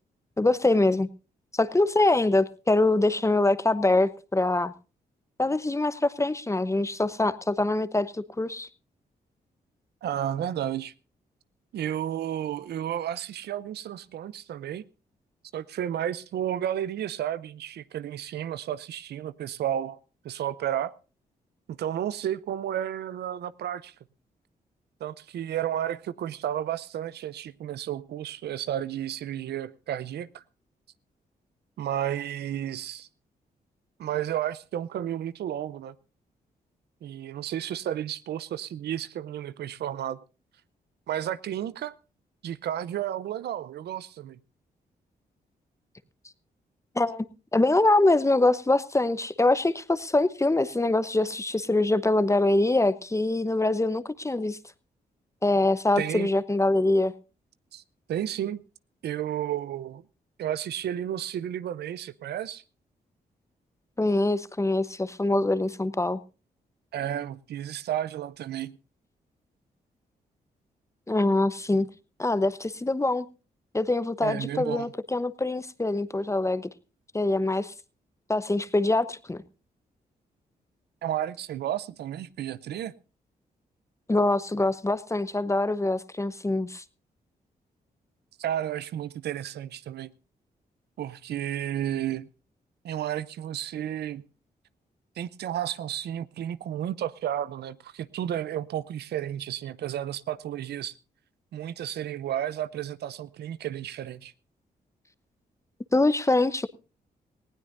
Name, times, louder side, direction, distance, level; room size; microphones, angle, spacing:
voice 1, 0.4-1.1 1.5-4.7 5.4-8.7 46.9-47.3 47.5-54.6 55.4-57.1 64.0-66.2 71.1-71.9 72.2-73.3 73.7-76.7 77.1-77.7 78.3-79.4 84.1-86.8 105.9-106.7, left 2 dB, 15° left, 0.9 m, -24 dB
voice 2, 10.0-10.9 11.7-14.8 15.5-20.0 20.2-20.9 21.7-23.9 25.0-30.4 31.8-33.1 34.0-35.9 37.0-40.2 41.1-41.9 42.4-44.4 56.0-56.3 57.7-57.8 58.1-58.6 59.0-60.0 60.4-62.6 66.9-68.8 74.2-74.9 81.0-82.9 88.4-90.1 91.0-92.3 92.8-94.2 95.2-100.9 101.5-104.3, right 11 dB, 80° right, 0.6 m, -32 dB
19.0 x 16.0 x 2.6 m
cardioid pair, 65°, 17 cm